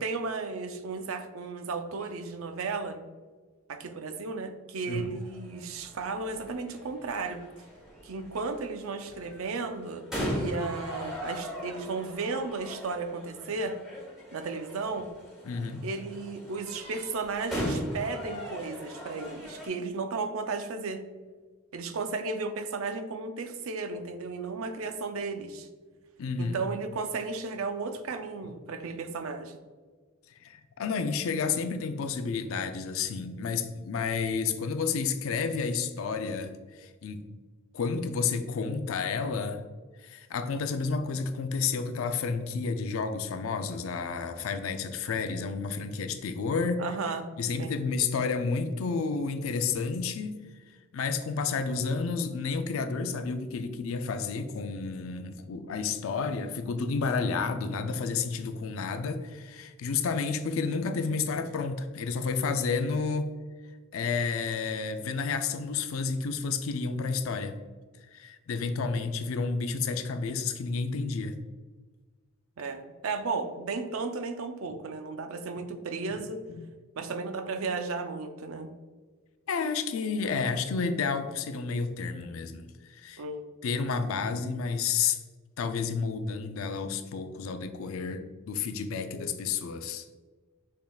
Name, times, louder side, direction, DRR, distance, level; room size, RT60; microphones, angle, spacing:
voice 1, 0.0-3.0 3.7-7.5 8.0-10.0 10.3-13.8 14.3-15.1 15.8-21.0 21.7-25.7 26.4-29.6 46.8-47.2 47.6-47.8 72.6-76.4 77.0-78.7 83.2-83.4, right 4 dB, 75° right, 8 dB, 0.5 m, -34 dB
voice 2, 4.9-5.2 15.4-15.8 26.2-26.6 30.4-37.2 37.7-39.6 40.0-46.8 47.4-50.4 50.9-63.4 63.9-67.6 68.1-71.4 76.1-76.6 79.5-83.2 83.6-85.2 85.6-90.0, left 5 dB, 70° left, 9 dB, 0.4 m, -31 dB
sound 1, 5.0-19.7, equal, 5° right, 1.5 m, -39 dB
6.5 x 3.6 x 2.3 m, 1.4 s
head